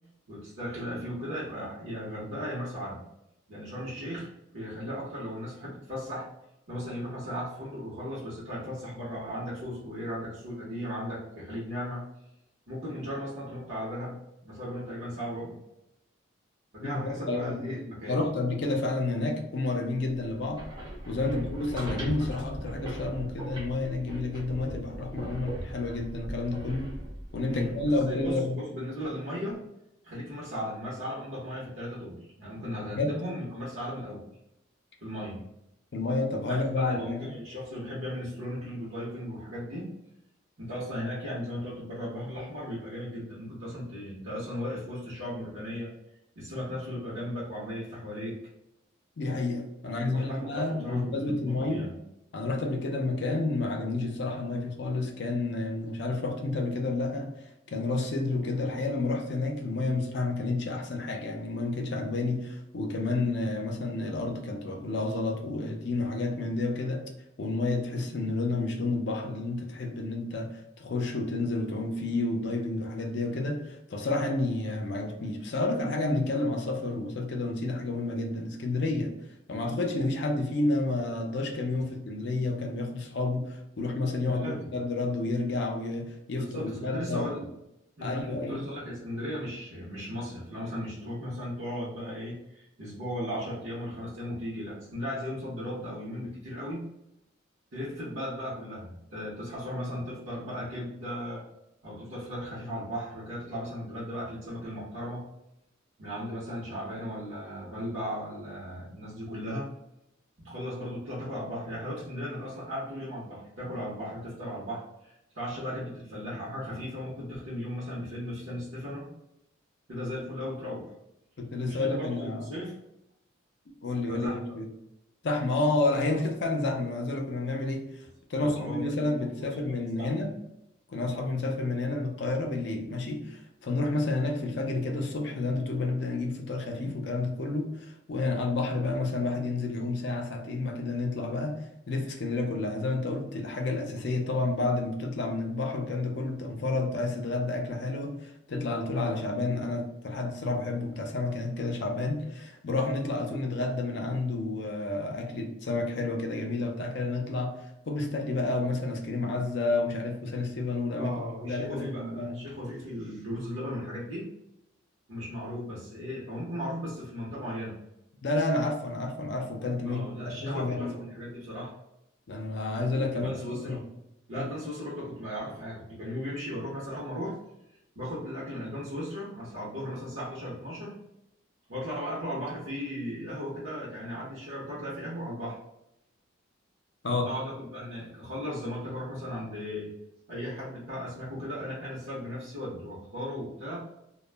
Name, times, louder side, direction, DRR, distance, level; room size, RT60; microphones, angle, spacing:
voice 1, 0.3-3.0 3.5-6.3 6.7-12.0 12.7-14.2 14.4-15.6 16.7-18.2 21.2-21.5 27.5-29.6 30.0-34.2 35.0-35.4 36.5-39.9 40.6-45.9 46.4-48.4 49.8-51.9 84.2-84.6 86.3-87.5 88.0-96.9 97.7-101.4 101.8-105.2 106.0-109.7 110.4-119.1 119.9-120.9 121.6-122.8 124.1-124.6 128.4-130.1 160.9-164.3 165.1-167.7 169.8-171.7 173.1-173.8 174.3-177.4 178.0-180.9 181.7-185.6 187.2-189.9 190.3-193.8, equal, 70° right, -7 dB, 0.8 m, -36 dB
voice 2, 16.8-17.8 18.1-20.6 21.1-26.9 27.3-28.6 33.0-33.1 35.9-37.3 49.2-51.9 52.3-57.3 57.7-67.0 67.4-79.1 79.5-87.3 88.0-88.6 121.4-122.5 123.8-124.7 125.2-128.0 128.3-130.3 130.9-157.6 157.9-161.1 161.4-162.4 168.2-171.0 172.3-173.3 173.6-173.8 174.4-174.5 187.0-187.3, left 2 dB, 60° left, 3 dB, 0.5 m, -30 dB
sound 1, 20.3-28.4, right 1 dB, 20° right, 0.5 m, -39 dB
2.2 x 2.0 x 3.3 m, 0.85 s
head